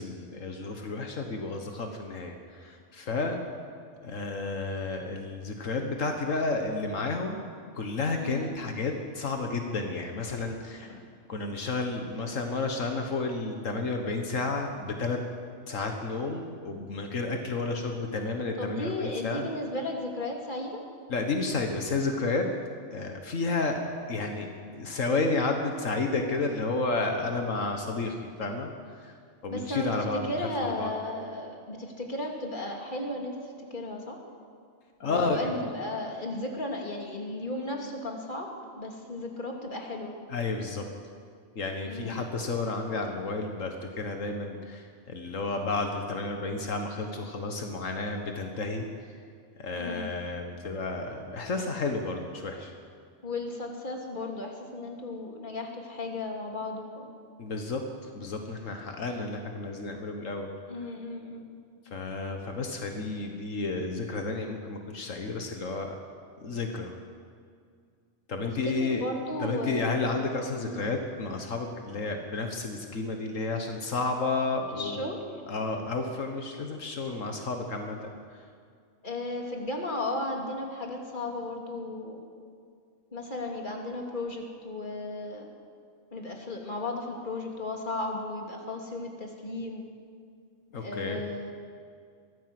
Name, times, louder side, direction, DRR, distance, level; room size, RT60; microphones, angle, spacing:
voice 1, 0.0-3.4 4.0-7.4 7.7-10.9 11.3-15.2 15.7-19.5 21.1-22.5 22.9-23.8 24.1-28.7 29.0-29.2 29.4-30.3 30.6-30.9 35.0-35.7 40.3-40.9 41.6-49.1 49.6-52.7 57.4-60.5 61.9-66.0 66.4-66.9 68.3-69.0 69.4-75.2 75.5-78.4 90.7-91.2, left 3 dB, 80° left, 4 dB, 1.8 m, -31 dB
voice 2, 8.2-8.6 10.8-11.0 18.6-20.8 29.5-34.2 35.0-38.5 38.8-40.1 41.9-42.2 49.8-50.2 53.2-57.1 59.1-59.4 60.7-61.4 68.4-70.2 70.5-70.8 74.7-75.2 79.0-82.2 83.1-85.5 86.1-89.8 90.7-91.5, left 2 dB, 40° left, 1 dB, 2.8 m, -35 dB
23.0 x 15.0 x 7.8 m, 2.2 s
omnidirectional pair, 1.3 m